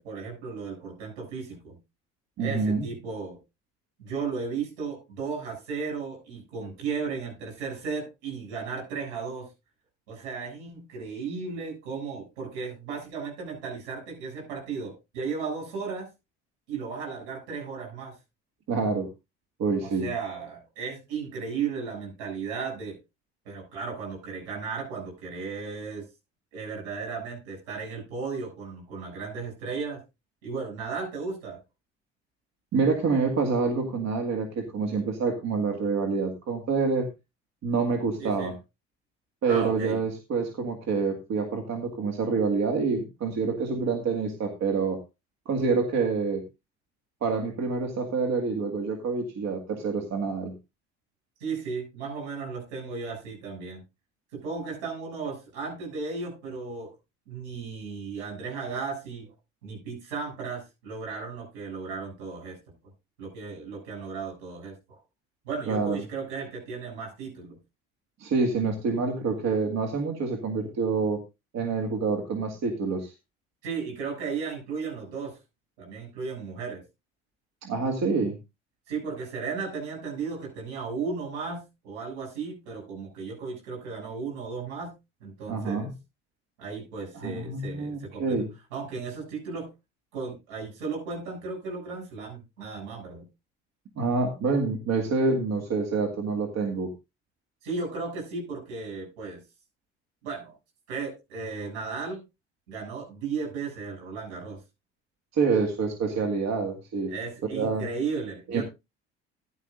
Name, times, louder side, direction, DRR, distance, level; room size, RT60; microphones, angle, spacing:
voice 1, 0.0-1.8 2.4-3.4 4.0-9.5 10.1-16.1 16.7-18.2 19.8-23.0 23.4-26.0 26.5-30.0 30.4-31.6 38.2-38.5 39.5-40.0 51.4-53.8 54.3-56.9 57.3-59.3 59.6-62.6 63.2-65.0 65.4-67.6 73.6-75.4 75.8-76.8 78.9-84.9 85.2-85.9 86.6-88.5 88.7-89.7 90.1-93.2 97.6-99.4 100.2-100.5 100.9-102.2 102.7-104.6 107.1-108.6, right 5 dB, 80° right, -1 dB, 7.6 m, -35 dB
voice 2, 2.4-2.9 18.7-19.1 19.6-20.1 32.7-37.1 37.6-38.5 39.4-45.0 45.5-46.4 47.2-50.5 65.7-66.0 68.2-71.2 71.5-73.1 77.6-78.4 85.5-85.9 87.2-88.5 94.0-96.9 105.3-107.1 107.5-107.9 108.5-108.6, right 4 dB, 50° right, 4 dB, 2.1 m, -27 dB
15.0 x 11.0 x 2.6 m, 0.25 s
hypercardioid pair, 60°, 34 cm